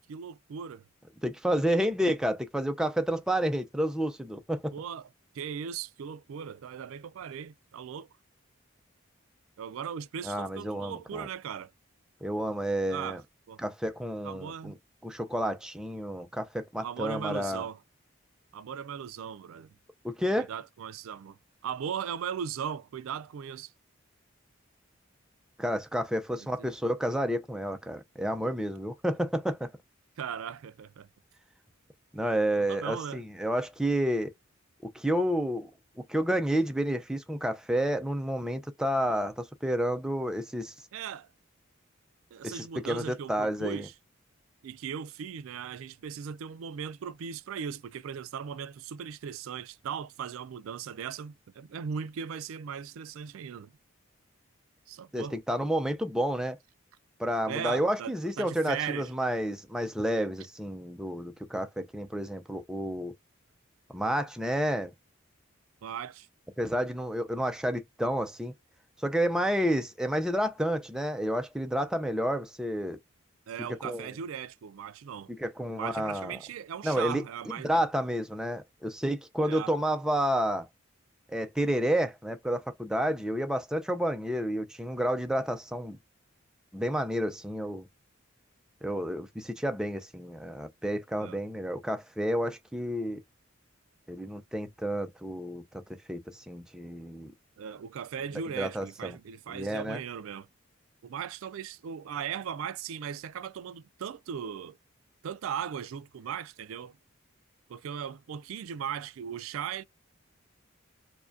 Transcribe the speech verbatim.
Que loucura. Tem que fazer render, cara. Tem que fazer o café transparente, translúcido. Pô, que isso, que loucura. Tá, ainda bem que eu parei. Tá louco. Agora os preços Ah, estão mas ficando eu uma amo, loucura, cara. né, cara? Eu amo. Ah, É pô, café com, amor, com, com chocolatinho, café com uma amor é uma tâmara. ilusão. Amor é uma ilusão, brother. O quê? Cuidado com esses amor. Amor é uma ilusão. Cuidado com isso. Cara, se o café fosse uma Entende? pessoa, eu casaria com ela, cara. É amor mesmo, viu? Caraca. Não, Ou é não, né? assim, eu acho que o que eu, o que eu ganhei de benefício com o café, no momento, tá, tá superando esses, É, essas esses pequenos mudanças que eu detalhes aí. propus e que eu fiz, né? A gente precisa ter um momento propício para isso. Porque, por exemplo, se tá num momento super estressante, tal, tu fazer uma mudança dessa é, é ruim porque vai ser mais estressante ainda. Você tem Sacou? que estar no momento bom, né? Pra mudar. É, Eu acho que tá, existem tá de alternativas férias. mais, mais leves, assim, do, do que o café, que nem, por exemplo, o mate, né? Bate. Apesar de não, eu, eu não achar ele tão assim. Só que ele é mais, é mais hidratante, né? Eu acho que ele hidrata melhor, você É, fica o café é com, diurético, o mate não. fica O com mate é uma. praticamente é um Não, chá, ele é mais. hidrata mesmo, né? Eu sei que quando eu É, tomava é, tereré, na época da faculdade, eu ia bastante ao banheiro e eu tinha um grau de hidratação bem maneiro, assim. Eu, eu, eu me sentia bem, assim. A pele ficava é. bem melhor. O café, eu acho que ele não tem tanto, tanto efeito, assim, de É, o café é diurético, ele faz, hidratação. ele E faz ir é, ao né? banheiro mesmo. O mate, talvez, o- a erva mate sim, mas você acaba tomando tanto, tanta água junto com o mate, entendeu? Porque é um pouquinho de mate, que o chá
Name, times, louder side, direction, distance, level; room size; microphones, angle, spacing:
voice 1, 0.1-0.8 4.7-5.1 5.3-8.1 9.6-11.7 12.9-13.2 13.5-13.6 14.2-14.7 16.8-17.8 18.5-19.7 20.4-21.4 21.6-23.7 26.4-26.7 30.2-31.1 32.6-33.2 40.9-41.3 42.3-43.9 44.6-53.7 54.9-55.4 57.5-59.1 65.8-66.3 73.5-75.3 75.7-77.8 79.4-79.7 91.2-91.4 97.6-100.5 101.0-104.8 105.2-107.0 107.7-109.8, right 7 dB, 80° right, 0.3 m, -38 dB
voice 2, 1.2-4.7 10.2-11.3 12.2-13.2 13.6-14.7 15.0-17.7 20.0-20.5 25.6-29.7 32.1-34.3 34.9-35.7 36.1-40.7 42.4-43.8 55.1-56.6 57.2-63.1 63.9-64.9 66.6-68.5 69.0-73.0 73.8-74.1 75.4-76.3 76.8-77.2 77.6-80.7 81.3-86.0 86.7-87.9 88.8-93.2 94.1-95.6 96.1-97.3 98.6-99.2 99.5-100.0, equal, 5° right, 0.4 m, -30 dB
4.8 x 2.2 x 2.5 m
head